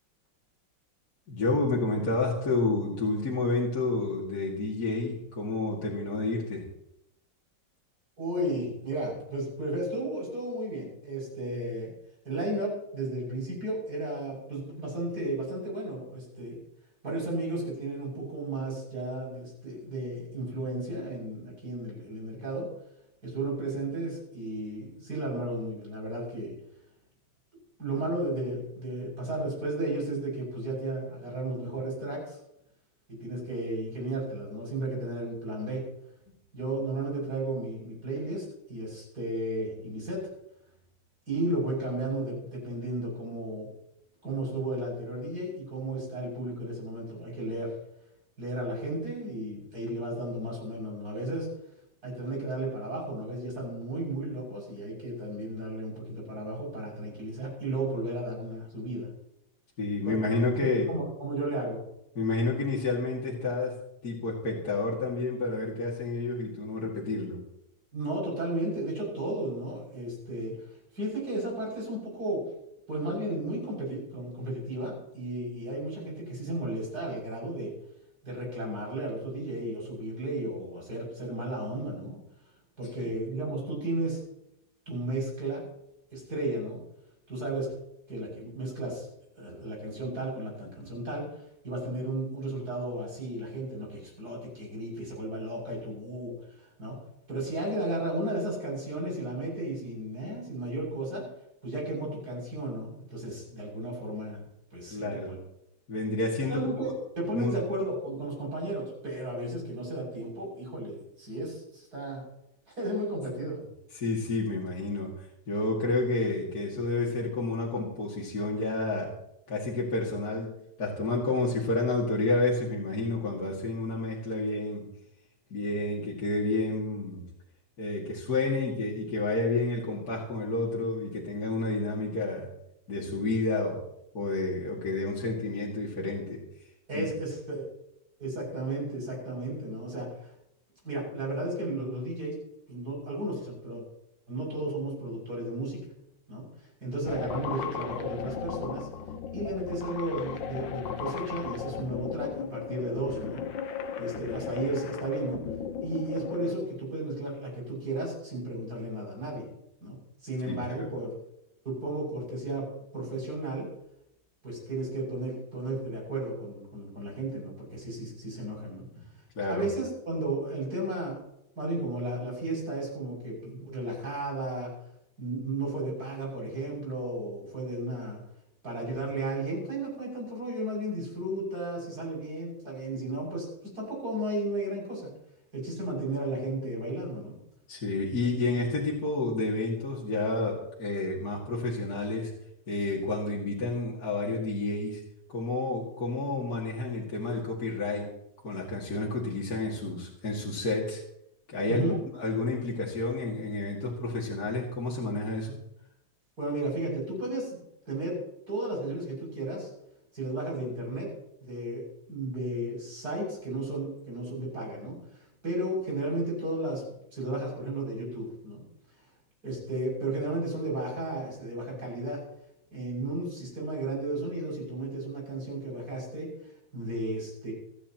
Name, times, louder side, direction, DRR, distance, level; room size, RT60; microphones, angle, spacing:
voice 1, 1.3-6.6 59.8-60.9 62.1-63.8 64.0-67.4 83.0-83.1 104.9-105.3 105.9-106.7 107.3-107.6 113.9-119.1 119.5-120.5 120.8-124.8 125.5-127.2 127.8-132.5 132.9-133.8 134.1-136.4 136.9-137.0 160.5-160.9 169.4-169.7 187.7-192.3 192.7-195.0 195.3-198.1 198.4-201.0 201.5-201.8 202.1-205.6, left 2 dB, 50° left, -4 dB, 2.8 m, -30 dB
voice 2, 8.2-11.9 12.3-16.6 17.0-22.7 23.2-26.5 27.8-32.4 33.1-35.8 36.5-40.2 41.3-43.7 44.2-47.7 48.4-51.5 52.0-59.1 60.0-61.8 67.9-70.6 70.9-72.4 72.9-77.7 78.2-82.2 82.8-84.2 84.9-85.7 86.1-86.8 87.3-87.7 88.1-89.1 89.4-91.3 91.6-96.3 96.8-97.0 97.3-101.3 101.6-104.5 104.7-105.4 106.4-112.2 112.7-113.6 136.9-137.7 138.2-140.3 140.8-142.4 142.7-143.8 144.3-145.8 146.3-148.9 149.3-153.5 154.0-155.4 155.8-159.5 159.8-161.1 161.6-162.7 162.9-163.7 164.4-168.9 169.5-171.2 171.6-174.7 175.2-178.2 178.6-185.1 185.5-187.4 201.7-202.0 206.4-208.2 208.5-209.7 210.1-211.1 211.4-216.8 217.1-218.6 219.4-222.2 222.7-226.3 226.7-227.5, right 1 dB, 50° right, -3 dB, 7.2 m, -34 dB
sound 1, 147.1-156.5, left 7 dB, 70° left, 1.7 m, -36 dB
26.5 x 10.0 x 3.0 m, 0.80 s
omnidirectional pair, 2.1 m